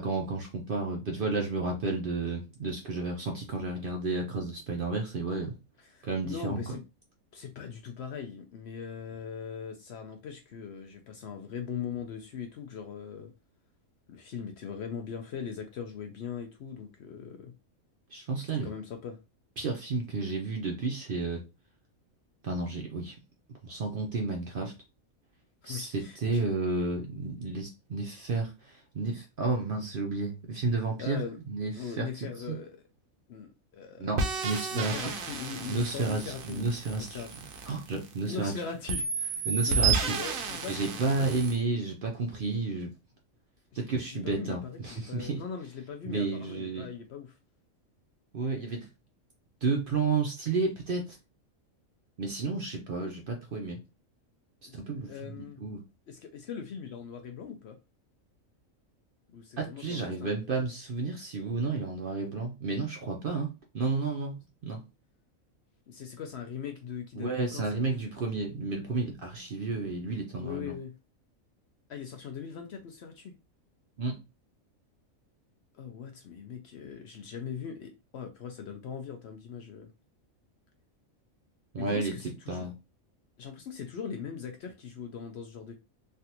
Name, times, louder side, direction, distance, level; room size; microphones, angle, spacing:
voice 1, 0.0-5.6 6.0-6.6 18.1-18.7 19.6-21.4 22.4-23.1 23.6-24.7 25.6-31.2 31.5-32.6 34.0-35.2 35.6-37.2 37.7-38.5 39.5-40.2 40.7-42.9 43.7-45.4 46.1-46.9 48.3-48.9 49.6-51.2 52.2-53.8 54.7-55.8 59.6-64.8 67.2-70.7 74.0-74.2 81.7-82.1 82.5-82.7, right 3 dB, 55° right, 0.6 m, -32 dB
voice 2, 5.8-6.8 7.3-13.3 14.1-17.5 18.6-19.2 25.6-26.4 31.0-31.4 31.8-32.8 33.3-34.3 34.7-36.7 37.0-37.3 38.2-41.4 43.7-47.4 54.6-55.7 56.1-57.8 59.3-60.3 65.9-67.9 70.4-70.9 71.9-73.3 75.7-79.9 81.8-82.7 83.4-85.8, left 7 dB, 65° left, 0.7 m, -40 dB
sound 1, 34.2-38.5 38.9-41.6, right 4 dB, 75° right, 1.1 m, -32 dB
3.3 x 2.4 x 2.8 m
omnidirectional pair, 1.4 m